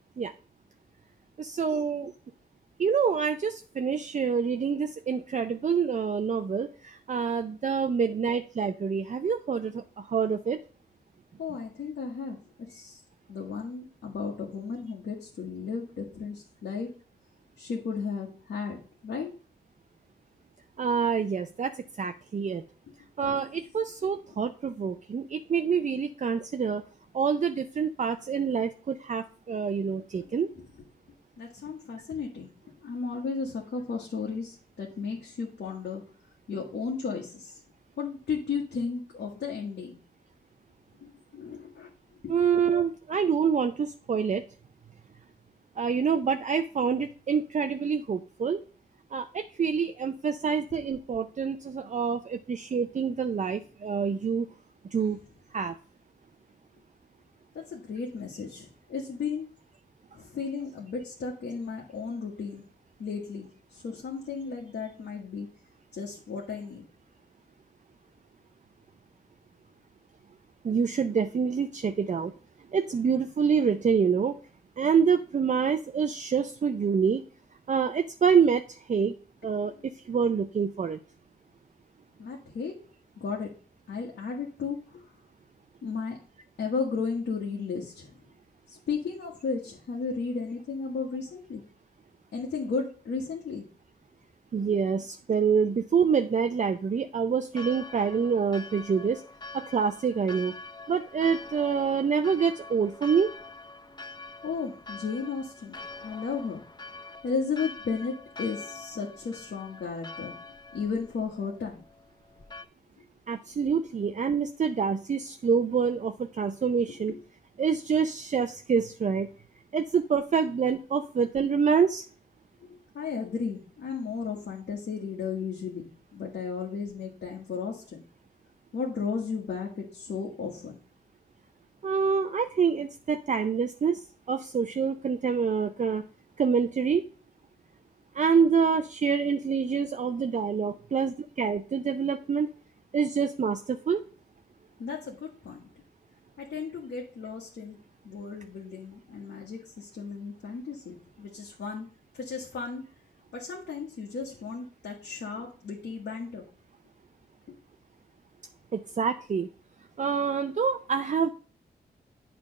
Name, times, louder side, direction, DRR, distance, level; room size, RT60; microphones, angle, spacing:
voice 1, 1.4-2.1 2.8-10.6 20.8-22.6 23.2-26.8 27.1-30.5 42.3-44.4 45.8-48.6 49.1-54.5 54.9-55.2 55.5-55.7 70.6-72.3 72.7-74.3 74.8-77.2 77.7-79.2 79.4-81.0 94.5-99.2 99.5-100.5 100.9-103.3 113.3-117.1 117.6-119.3 119.7-122.1 131.8-134.0 134.3-136.0 136.4-137.1 138.1-142.5 142.9-144.0 158.7-159.5 160.0-161.3, right 6 dB, 45° right, 7 dB, 0.5 m, -26 dB
voice 2, 11.4-12.4 12.7-13.0 13.3-16.9 17.6-19.3 23.2-23.4 30.2-30.7 31.4-32.5 32.8-36.0 36.5-37.6 38.0-40.0 41.0-41.9 42.2-42.4 57.5-59.5 60.1-62.7 63.0-65.5 65.9-66.8 79.6-79.8 82.2-82.8 83.2-83.5 83.9-85.0 85.8-86.2 86.6-88.1 88.7-91.6 92.3-93.6 104.4-106.6 107.2-110.3 110.7-111.8 116.9-117.2 122.6-128.0 128.7-130.8 144.8-145.7 146.4-147.8 148.0-151.9 152.1-152.8 153.3-156.5 157.5-157.6, left 5 dB, 90° left, -3 dB, 1.4 m, -34 dB
Church bell, 97.5-112.7, left 3 dB, 25° left, 0.6 m, -44 dB
8.4 x 3.4 x 6.3 m, 0.38 s
cardioid pair, 80°, 17 cm